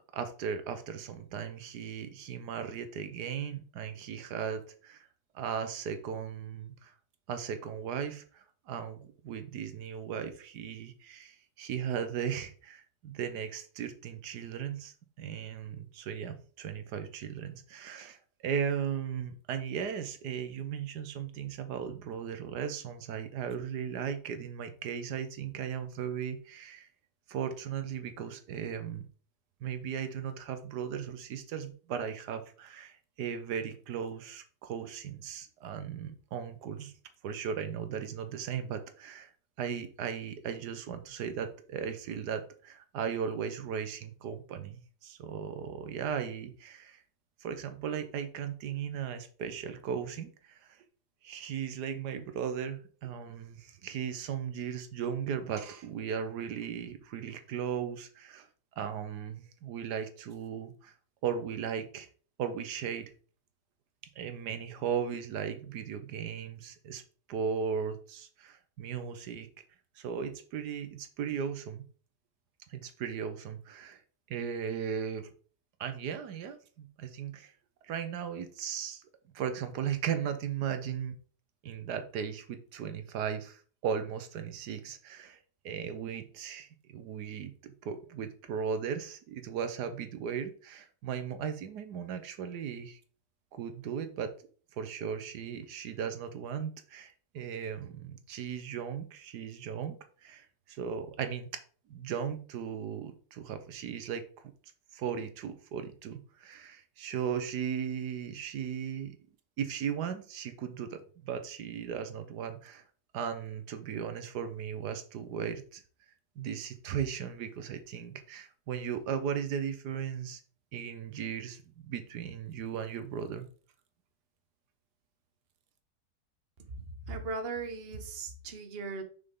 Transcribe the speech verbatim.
After after some time, he he married again, and he had a second a second wife. And with this new wife, he he had the, the next thirteen children, and so yeah, twenty-five children. Um, and yes, uh, you mentioned some things about brother lessons. I, I really like it. In my case, I think I am very fortunately because um, maybe I do not have brothers or sisters, but I have a very close cousins and uncles. For sure, I know that is not the same, but I I I just want to say that I feel that I always raise in company. So yeah, I, for example, I, I can think in a special cousin. He's like my brother. Um, he's some years younger, but we are really really close. Um, we like to, or we like, or we share uh, many hobbies like video games, sports, music. So it's pretty it's pretty awesome. It's pretty awesome. Uh, and yeah, yeah, I think right now it's, for example, I cannot imagine in that age with twenty-five, almost twenty-six, uh, with with with brothers. It was a bit weird. My mom, I think my mom actually could do it, but for sure she she does not want. Um, she is young. She is young, so I mean, young to to have. She is like forty-two, forty-two. So she she if she wants, she could do that, but she does not want. And to be honest, for me, was to wait this situation because I think when you uh, what is the difference in years between you and your brother? My brother is two year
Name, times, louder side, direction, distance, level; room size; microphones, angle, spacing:
voice 1, 0.1-5.1 5.3-6.9 7.3-18.2 18.4-26.9 27.3-29.1 29.6-36.9 37.2-39.3 39.6-47.0 47.4-50.8 51.2-58.5 58.8-60.9 61.2-62.1 62.4-63.1 64.2-67.0 67.3-69.5 70.0-71.8 72.7-74.0 74.3-75.3 75.8-77.5 77.8-79.0 79.3-81.1 81.6-85.4 85.6-93.0 93.5-94.3 94.7-100.0 100.2-101.6 101.9-104.5 104.9-109.2 109.6-112.8 113.1-115.8 116.4-120.4 120.7-123.5, right 7 dB, 85° right, 1.4 m, -37 dB
voice 2, 127.1-129.0, right 3 dB, 45° right, 1.1 m, -38 dB
6.7 x 5.4 x 3.7 m
omnidirectional pair, 1.7 m